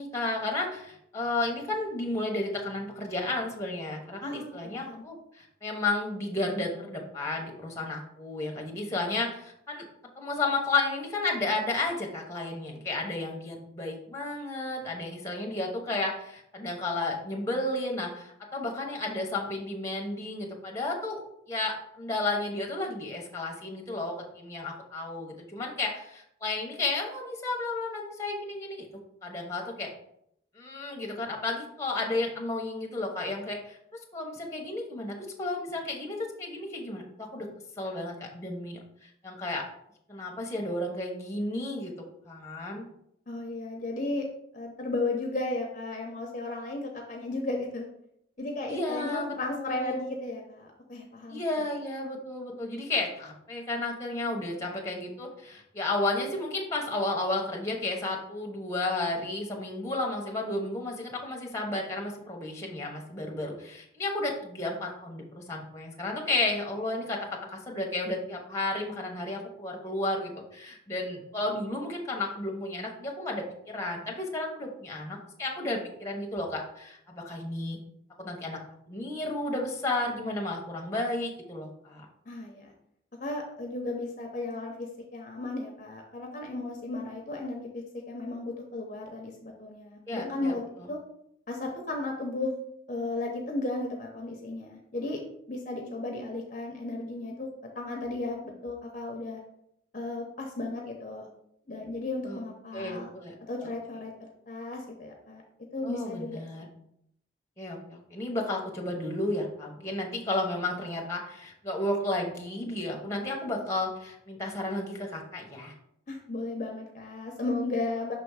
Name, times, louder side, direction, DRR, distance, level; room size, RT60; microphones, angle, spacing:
voice 1, 0.0-9.8 10.2-21.2 21.5-28.9 29.2-29.9 30.5-33.8 34.1-37.5 37.8-39.6 40.1-41.9 42.3-42.9 48.7-50.0 51.3-67.2 67.5-77.8 78.2-78.6 78.9-82.1 90.1-90.5 102.3-102.4 102.7-103.3 103.6-103.7 105.8-106.7 107.6-115.7, left 2 dB, 15° left, 0 dB, 1.0 m, -32 dB
voice 2, 4.2-5.0 43.3-44.3 44.5-47.9 48.4-51.4 82.3-82.7 83.2-91.0 91.5-92.5 92.9-95.2 95.5-97.5 97.7-99.4 99.9-101.3 101.7-103.1 103.5-105.4 105.7-106.7 116.1-118.1, left 2 dB, 40° left, 1 dB, 0.7 m, -35 dB
5.9 x 3.4 x 4.7 m, 0.75 s
head